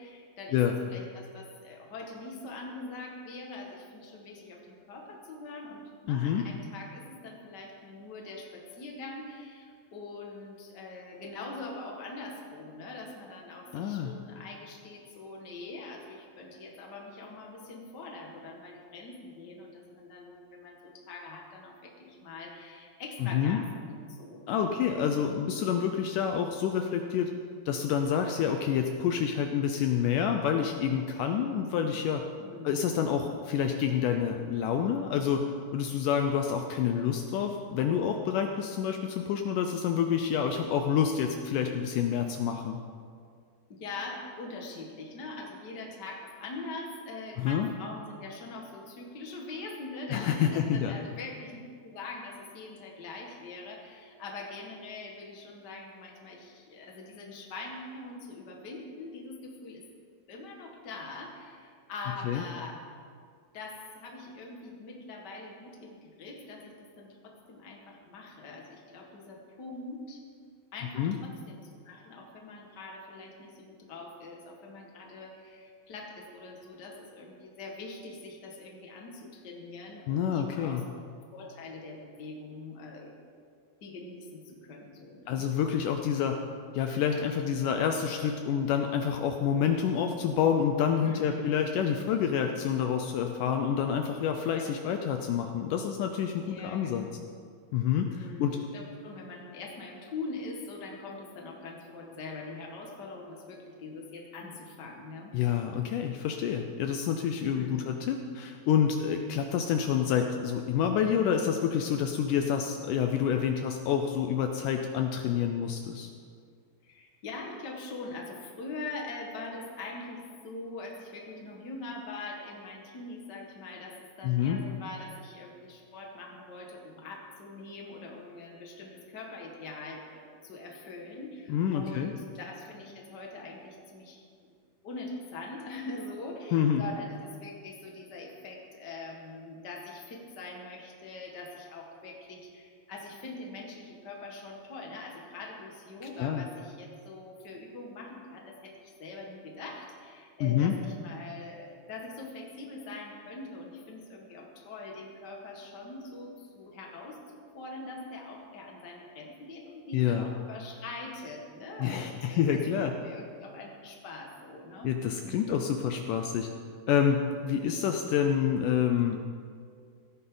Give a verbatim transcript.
dann ist das Ja. vielleicht was, was, äh, heute nicht so angesagt wäre. Also, ich finde es schon wichtig, auf den Körper zu hören und, ne, an Mhm. einem Tag ist es dann vielleicht nur der Spaziergang und, äh, genauso aber auch andersrum, ne, dass man dann auch sich Ah. schon eingesteht, so: „Ne, also, ich könnte jetzt aber mich auch mal 'n bisschen fordern oder an meine Grenzen gehen“, und dass man dann, wenn man so Tage hat, dann auch wirklich mal extra Gas Mhm. gibt so. Ah, okay. Also, bist du dann wirklich da auch so reflektiert, dass du dann sagst: „Ja, okay, jetzt pushe ich halt 'n bisschen mehr, weil ich eben kann und weil ich ja“ ist das dann auch vielleicht gegen deine Laune? Also, würdest du sagen, du hast auch keine Lust drauf, wenn du auch bereit bist, zum Beispiel zu pushen, oder ist es dann wirklich: „Ja, ich habe auch Lust, jetzt vielleicht 'n bisschen mehr zu machen?“ Ja, unterschiedlich, ne? Also, jeder Tag ist anders. Äh, grade Mhm. Frauen sind ja schon auch so zyklische Wesen, ne? Da hat man das dann Ja. also, wirklich nicht zu sagen, dass es jeden Tag gleich wäre. Aber generell würde ich schon sagen, so manchmal ich also, diese Schwankungen zu überwinden, dieses Gefühl ist immer noch da, Okay. aber das habe ich irgendwie mittlerweile gut im Griff, dass ich das dann trotzdem einfach mache. Also, ich glaube, dieser Punkt, einfach Mhm. trotzdem zu machen, auch wenn man grade vielleicht nicht so gut drauf ist, auch wenn man grade platt ist oder so, das ist irgendwie sehr wichtig, sich das irgendwie anzutrainieren, um Na, eben auch so okay. diese Vorteile der Bewegung, äh, die genießen zu können so. Also, wirklich auch dieser ja, vielleicht einfach dieser erste Schritt, um dann einfach auch Momentum aufzubauen und dann hinterher Mhm. vielleicht, ja, die Folgereaktion daraus zu erfahren und dann einfach, ja, fleißig weiterzumachen. Das ist natürlich 'n guter Ja, Ansatz. genau. Mhm. Mhm. Und Ich glaube schon, wenn man erst mal im Tun ist, so, dann kommt es dann auch ganz von selber. Die Herausforderung ist wirklich dieses jetzt anzufangen, ne? Ja, okay, ich verstehe. Ja, das ist natürlich, äh, 'n guter Mhm. Tipp. Und, äh, klappt das denn schon seit so immer bei dir oder ist das wirklich so, dass du dir das, ja, wie du erwähnt hast, auch so über Zeit antrainieren musstest? Ja, ich glaube schon. Also, früher, äh, war das eigentlich so, als ich wirklich noch jünger war, in meinen Teenies, sage ich mal, dass es dann eher so Mhm. war, dass ich irgendwie Sport machen wollte, um abzunehmen oder um 'n bestimmtes Körperideal, äh, zu erfüllen. Hm, okay. Und das finde ich jetzt heute eigentlich ziemlich uninteressant so, sondern es ist wirklich so dieser Effekt, ähm, dass ich fit sein möchte, dass ich auch wirklich also, ich finde den menschlichen Körper schon toll, ne? Also, grade durchs Yoga, Klar. was ich jetzt so für Übungen machen kann, das hätte ich selber nie gedacht, äh, dass Mhm. ich mal dass ich so flexibel sein könnte. Und ich finde es irgendwie auch toll, den Körper schon so zu herauszufordern, dass der auch er an seine Grenzen geht und diese auch Ja. überschreitet, ne? Und, äh, Ja, das macht klar. mir irgendwie auch einfach Spaß so, ne? Ja, das klingt auch super spaßig. Ähm, wie ist das denn, ähm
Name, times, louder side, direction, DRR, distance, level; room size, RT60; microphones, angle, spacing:
voice 1, 0.0-24.8 25.1-25.6 32.4-32.8 43.7-51.6 51.8-59.8 60.3-62.8 63.5-70.2 70.7-71.6 71.8-80.8 81.3-83.1 83.8-85.5 91.0-91.6 94.5-94.7 96.5-97.1 98.1-105.4 107.5-107.9 116.8-134.5 134.8-162.5 162.8-165.5, left 3 dB, 40° left, 0 dB, 1.5 m, -43 dB
voice 2, 6.1-6.5 13.7-14.2 23.2-23.6 24.5-27.3 27.7-32.2 32.6-35.5 35.7-42.8 47.4-47.7 50.1-50.9 62.2-62.4 71.0-71.2 80.1-80.8 85.3-86.4 86.7-97.0 97.7-98.6 105.3-116.1 124.2-124.6 131.5-132.1 136.5-136.8 146.2-146.4 150.4-150.7 159.9-160.2 161.8-163.0 164.8-166.5 166.9-169.2, left 8 dB, 90° left, 5 dB, 1.8 m, -28 dB
17.0 x 14.0 x 3.9 m, 2.2 s
omnidirectional pair, 4.6 m